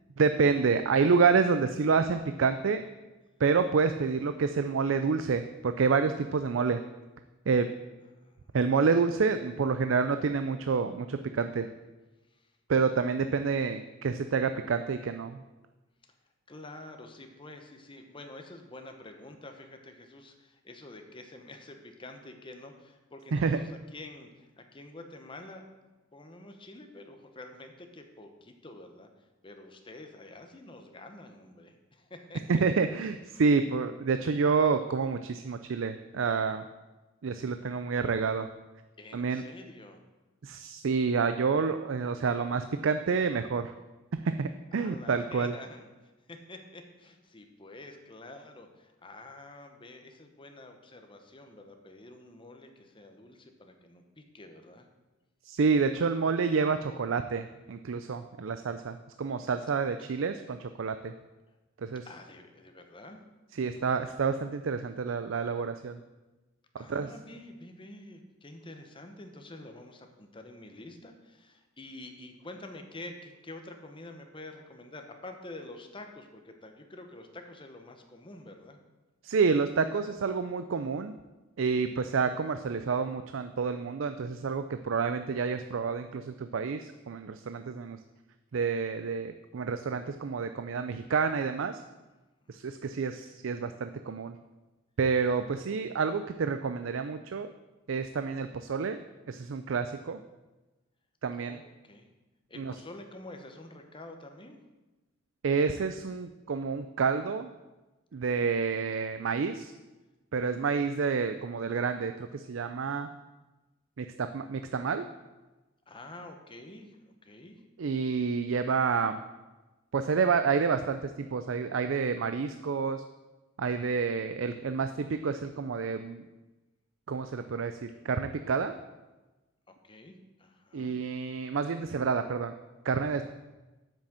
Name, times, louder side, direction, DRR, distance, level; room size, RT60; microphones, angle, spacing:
voice 1, 0.2-2.8 3.4-6.8 7.5-7.7 8.5-11.7 12.7-15.4 23.3-23.6 32.5-36.6 37.2-38.5 39.1-39.4 40.4-43.7 44.4-45.5 55.5-61.1 61.8-62.1 63.6-66.0 66.9-67.1 79.2-81.1 81.6-88.0 88.5-91.8 92.5-94.3 95.0-97.5 97.9-99.0 99.3-100.2 101.2-101.6 102.6-102.7 105.4-107.5 108.1-109.7 110.3-113.1 114.0-115.0 117.8-119.2 119.9-123.0 123.6-126.2 127.1-128.7 130.7-132.5 132.8-133.2, right 5 dB, 70° right, 9 dB, 0.4 m, -28 dB
voice 2, 8.1-8.6 12.3-12.5 16.0-16.1 16.5-25.6 26.1-32.4 39.0-40.0 44.7-54.9 62.0-63.2 63.8-63.9 66.8-78.8 92.4-92.7 101.3-102.1 102.5-104.6 110.5-110.6 115.9-117.6 129.7-130.9, left 2 dB, 25° left, 5 dB, 1.1 m, -48 dB
8.5 x 6.2 x 7.5 m, 1.1 s
head